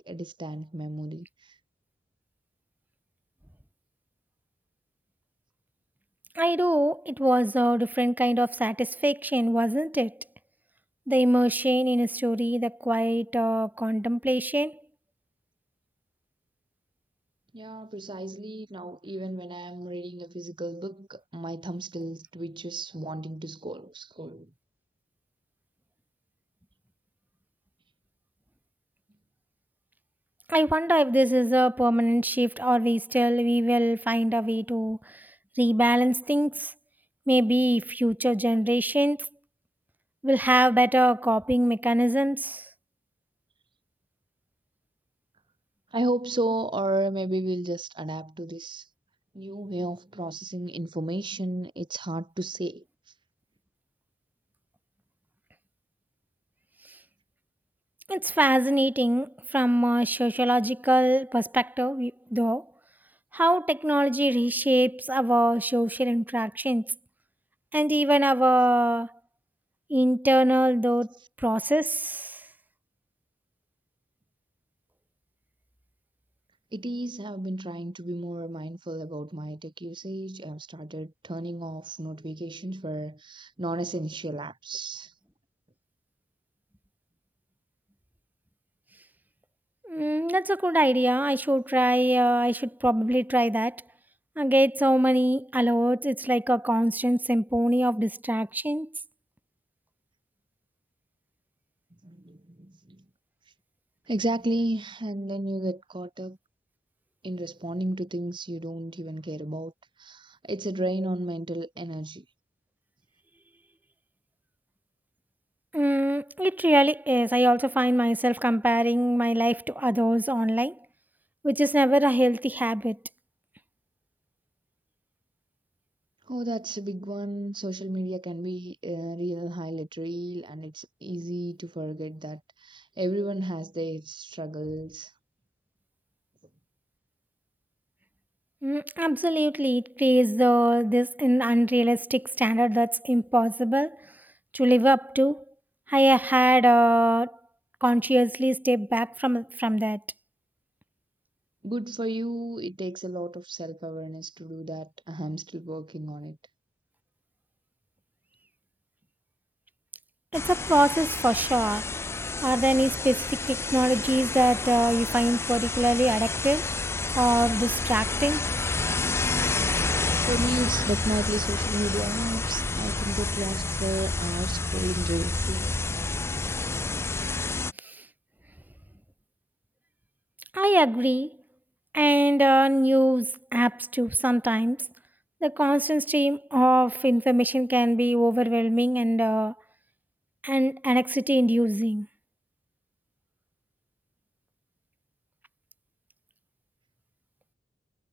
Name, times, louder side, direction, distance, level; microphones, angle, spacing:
voice 1, 0.0-1.6 17.5-24.5 45.9-48.9 49.3-53.1 71.2-71.3 76.7-85.1 102.0-103.0 104.1-106.4 107.2-112.2 126.3-135.1 151.6-156.4 170.2-175.9, right 1 dB, 25° right, 1.1 m, -33 dB
voice 2, 6.3-10.1 11.1-14.8 30.5-35.0 35.6-36.7 37.3-39.2 40.2-42.7 58.1-62.6 63.3-66.9 67.7-69.1 69.9-71.1 71.4-72.4 89.8-93.8 94.4-98.9 115.7-120.8 121.4-123.0 138.6-144.0 144.5-145.4 145.9-147.4 147.8-150.0 160.3-161.8 162.4-166.7 167.1-168.4 180.5-181.4 181.9-184.9 185.4-189.5 190.4-192.1, right 1 dB, 10° right, 1.6 m, -23 dB
sound 1, 160.3-177.7, left 3 dB, 15° left, 0.6 m, -29 dB
head